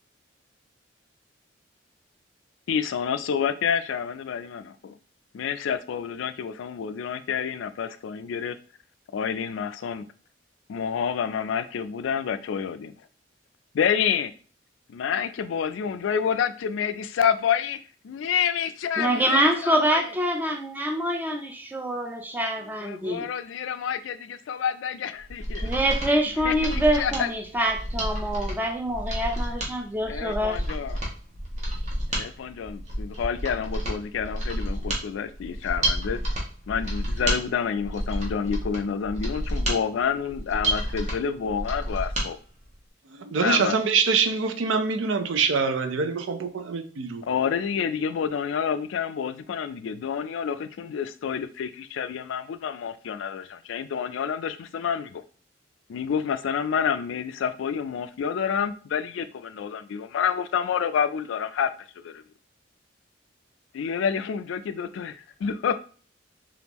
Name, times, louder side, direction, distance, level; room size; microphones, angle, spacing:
voice 1, 2.7-4.9 5.3-8.6 9.1-10.0 10.7-12.9 13.7-14.3 14.9-17.8 18.0-20.1 22.8-25.7 26.4-27.3 30.1-31.0 32.1-36.2 36.7-42.4 43.4-43.8 47.2-55.2 55.9-61.7 62.0-62.2 63.7-65.8, left 7 dB, 85° left, 0.3 m, -28 dB
voice 2, 19.0-23.3 25.6-30.6, right 1 dB, 10° right, 0.4 m, -25 dB
Mechanisms, 25.2-42.3 42.6-42.7, right 1 dB, 40° right, 0.9 m, -30 dB
voice 3, 43.1-47.2, right 5 dB, 80° right, 0.5 m, -24 dB
3.4 x 2.4 x 2.9 m
head